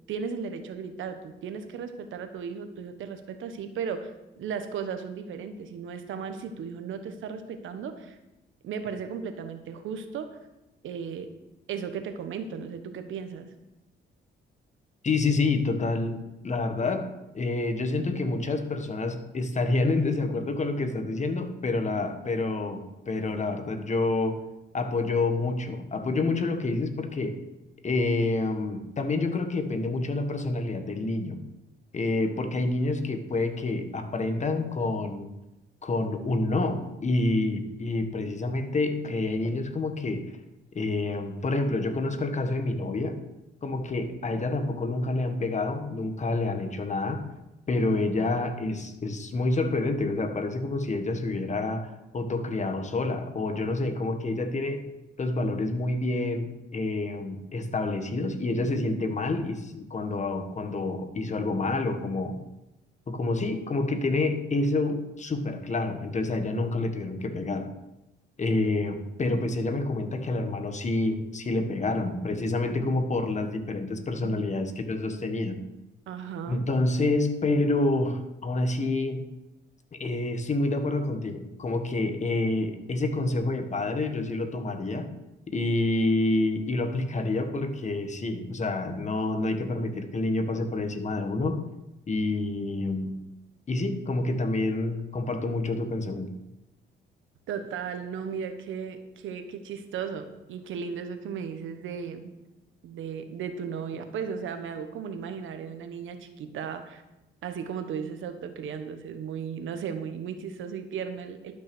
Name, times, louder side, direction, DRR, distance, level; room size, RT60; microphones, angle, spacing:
voice 1, 0.1-8.2 8.6-10.4 10.8-11.3 11.7-13.5 74.2-74.4 76.1-76.6 97.5-102.3 102.8-107.0 107.4-111.5, right 6 dB, 80° right, 8 dB, 1.2 m, -36 dB
voice 2, 15.0-24.4 24.7-27.4 27.8-31.4 31.9-35.3 35.8-40.2 40.7-43.2 43.6-47.3 47.7-54.8 55.2-62.4 63.1-67.7 68.4-75.6 76.5-79.3 79.9-85.1 85.5-91.6 92.1-93.2 93.7-96.3, left 2 dB, 35° left, 7 dB, 1.5 m, -28 dB
12.0 x 6.2 x 6.1 m, 0.95 s
cardioid pair, 90°, 20 cm